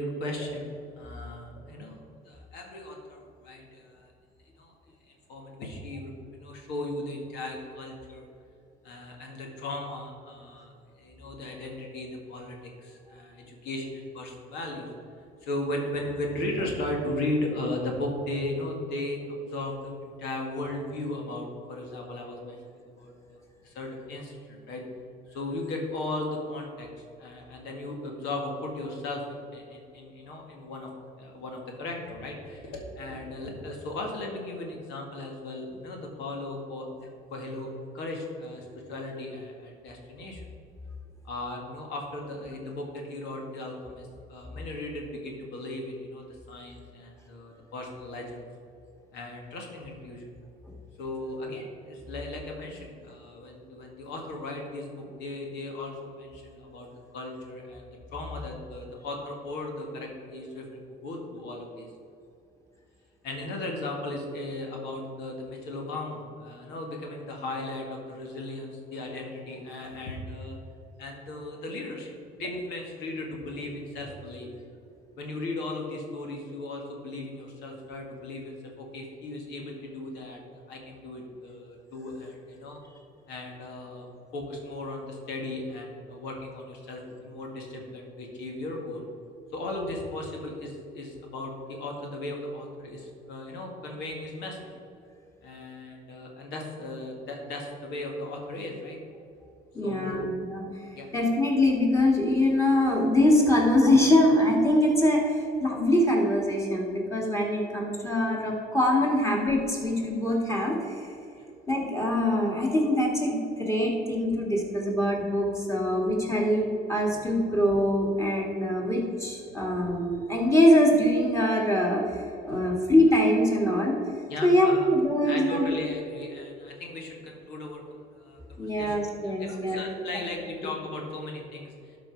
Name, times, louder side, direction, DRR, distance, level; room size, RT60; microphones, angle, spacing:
voice 1, 0.0-4.1 4.6-4.7 5.1-8.3 8.8-10.7 11.0-14.9 15.4-24.8 25.3-26.9 27.2-30.9 31.2-36.8 37.3-40.4 41.2-48.4 49.1-50.3 51.0-57.8 58.1-61.9 63.2-70.6 71.0-74.5 75.2-80.4 80.7-82.8 83.3-84.1 84.3-89.0 89.5-94.7 95.4-99.0 99.8-100.4 100.9-101.1 117.1-117.2 122.5-122.7 124.3-124.9 125.2-129.0 129.2-132.0, left 2 dB, 85° left, 1 dB, 1.9 m, -37 dB
voice 2, 99.7-100.6 101.1-111.0 111.7-124.0 124.4-125.7 128.6-129.8, left 1 dB, 15° left, -2 dB, 2.3 m, -23 dB
12.0 x 5.1 x 4.7 m, 2.6 s
cardioid pair, 110°, 17 cm